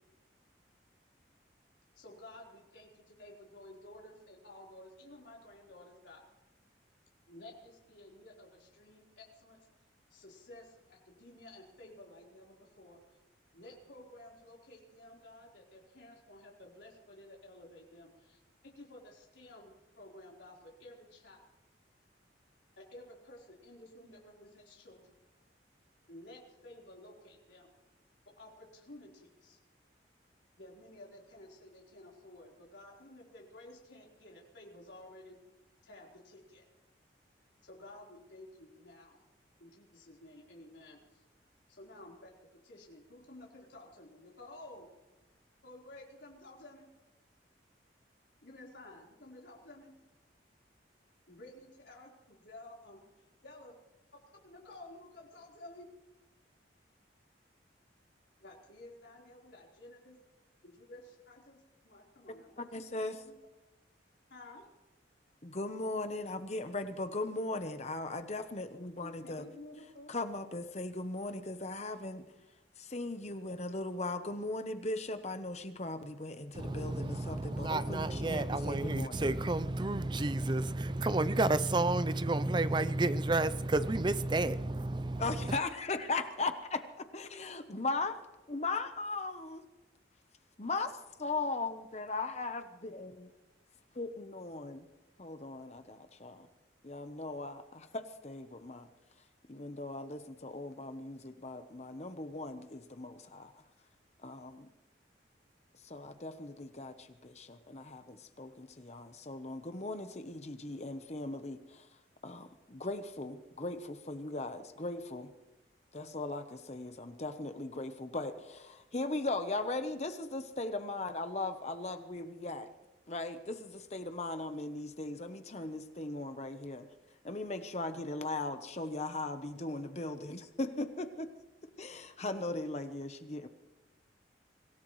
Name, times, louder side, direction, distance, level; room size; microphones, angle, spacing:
voice 1, 2.0-6.3 7.3-9.6 10.1-13.0 13.5-21.4 22.8-25.2 26.1-27.7 28.4-29.6 30.6-35.4 35.8-36.7 37.6-39.2 39.6-41.2 41.7-42.3 42.6-44.9 45.6-46.9 48.4-49.9 51.3-53.0 53.4-53.7 54.3-55.9 58.4-60.2 60.6-63.3 64.3-64.7 69.2-70.1 70.9-71.0, left 1 dB, 75° left, 4.2 m, -53 dB
voice 2, 62.6-63.2 65.4-69.4 70.1-72.2 72.8-79.2 85.2-86.8 87.1-88.1 88.5-89.6 90.6-90.9 91.2-93.3 93.9-94.9 95.2-96.5 96.8-98.9 99.5-103.5 104.2-104.7 105.8-111.9 112.2-115.3 115.9-122.7 123.1-126.9 127.2-131.3 131.8-133.5, left 2 dB, 35° left, 0.9 m, -38 dB
voice 3, 76.5-85.6, right 2 dB, 25° right, 0.5 m, -31 dB
25.5 x 17.5 x 3.2 m
head